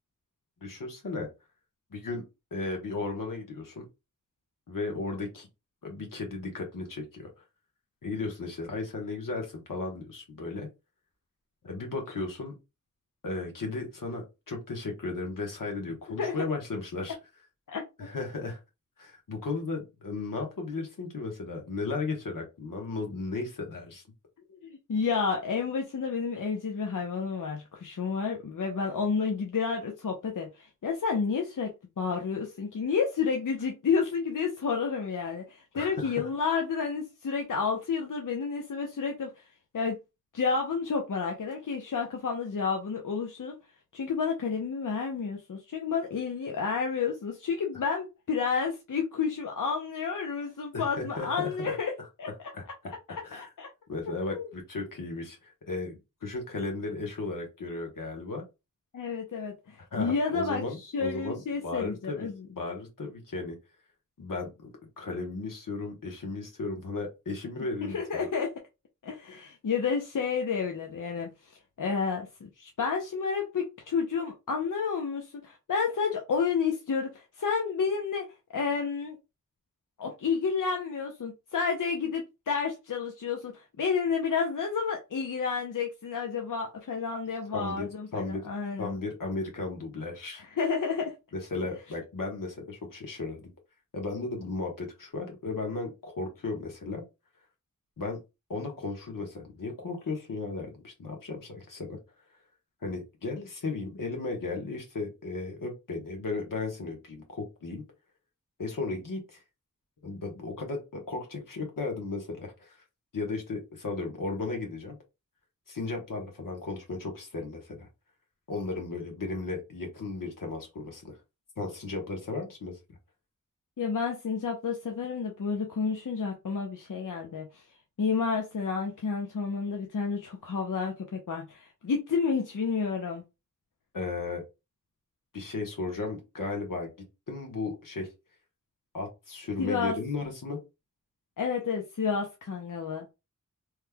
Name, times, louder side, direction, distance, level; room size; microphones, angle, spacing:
voice 1, 0.6-1.3 1.9-2.2 2.5-3.9 4.7-5.5 5.8-7.3 8.0-10.7 11.6-12.5 13.2-17.2 18.0-18.6 19.0-24.0 35.7-36.3 50.7-51.8 52.5-52.9 53.2-53.5 53.9-55.9 56.2-58.4 59.9-62.3 62.5-63.6 64.2-64.7 65.0-68.2 87.5-88.4 88.8-90.4 91.3-93.4 93.9-97.0 98.0-98.2 98.5-102.0 102.8-107.8 108.6-109.4 110.0-112.8 113.1-115.0 115.7-117.9 118.5-121.2 121.6-122.8 133.9-134.4 135.3-136.9 137.3-138.1 138.9-140.6, left 3 dB, 90° left, 1.1 m, -35 dB
voice 2, 24.6-31.7 32.0-39.3 39.7-40.0 40.3-43.6 43.9-51.9 52.2-52.3 53.1-53.7 54.2-54.5 58.9-62.5 67.8-68.5 69.0-71.5 71.8-79.2 80.0-89.0 90.4-91.1 123.8-127.6 128.0-133.2 139.6-140.0 141.4-143.0, left 5 dB, 75° left, 0.7 m, -30 dB
3.1 x 2.2 x 3.4 m
wide cardioid pair, 75°, 32 cm